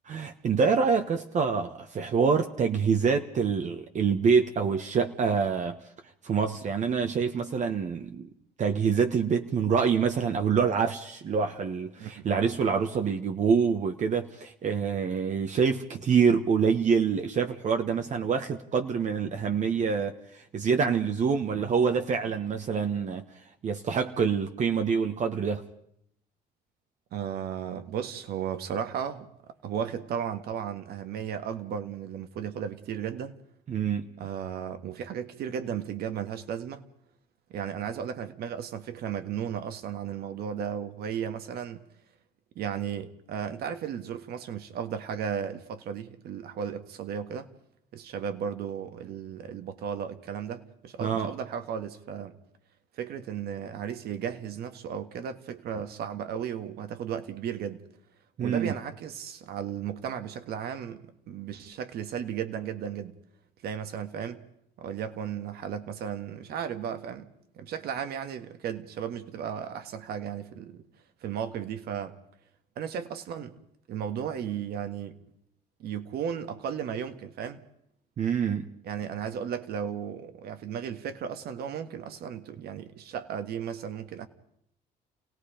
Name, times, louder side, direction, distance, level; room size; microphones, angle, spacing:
voice 1, 0.1-5.8 6.2-8.3 8.6-23.2 23.6-25.7 33.7-34.0 51.0-51.3 58.4-58.7 78.2-78.7, right 6 dB, 45° right, 1.2 m, -26 dB
voice 2, 12.0-12.4 27.1-29.3 29.6-33.4 34.2-36.8 37.5-41.8 42.6-47.5 47.9-52.4 52.9-57.8 58.4-63.2 63.6-64.4 64.8-67.3 67.6-70.8 71.2-72.2 72.8-73.6 73.9-75.2 75.8-77.6 78.8-84.3, right 8 dB, 70° right, 1.8 m, -35 dB
29.0 x 17.5 x 5.2 m
cardioid pair, 110°, 17 cm